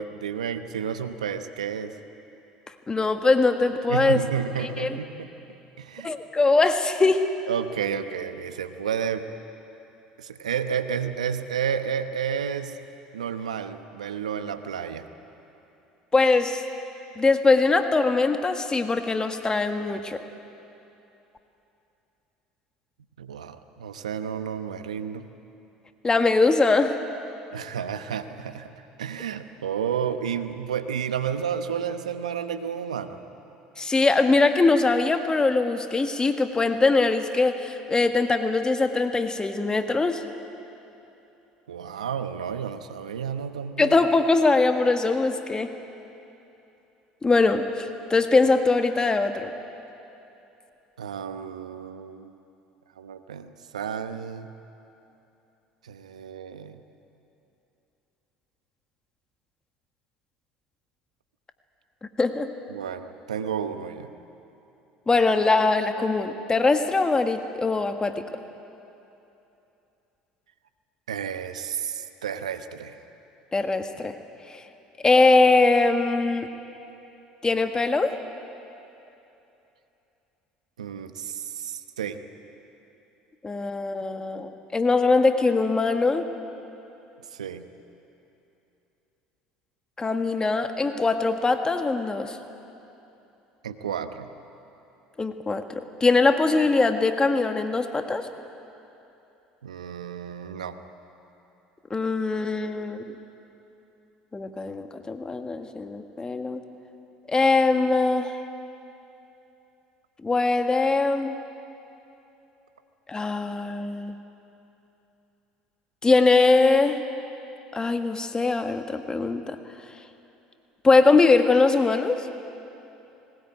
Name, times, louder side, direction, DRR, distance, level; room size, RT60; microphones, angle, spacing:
voice 1, 0.0-2.0 3.9-5.3 5.8-6.1 7.5-9.3 10.2-12.8 13.1-15.1 23.2-25.3 27.5-28.7 29.0-33.2 41.7-44.0 51.0-52.3 53.0-54.5 55.8-56.8 62.7-64.1 71.1-73.0 80.8-82.2 87.3-87.7 93.6-94.3 99.6-100.8, right 8 dB, 90° right, 9 dB, 1.0 m, -31 dB
voice 2, 2.9-4.2 4.8-5.0 6.0-7.3 16.1-16.6 17.2-20.2 26.0-27.0 33.8-40.2 43.8-45.7 47.2-49.5 62.2-62.5 65.1-68.2 73.5-74.1 75.0-76.5 77.4-78.1 83.4-86.2 90.0-92.4 95.2-95.6 96.0-98.3 101.9-103.1 104.3-106.6 107.3-108.3 110.2-111.4 113.1-114.1 116.0-117.0 117.7-119.6 120.8-122.3, left 3 dB, 20° left, 7 dB, 1.6 m, -22 dB
20.5 x 19.0 x 9.2 m, 2.9 s
hypercardioid pair, 70°, 4 cm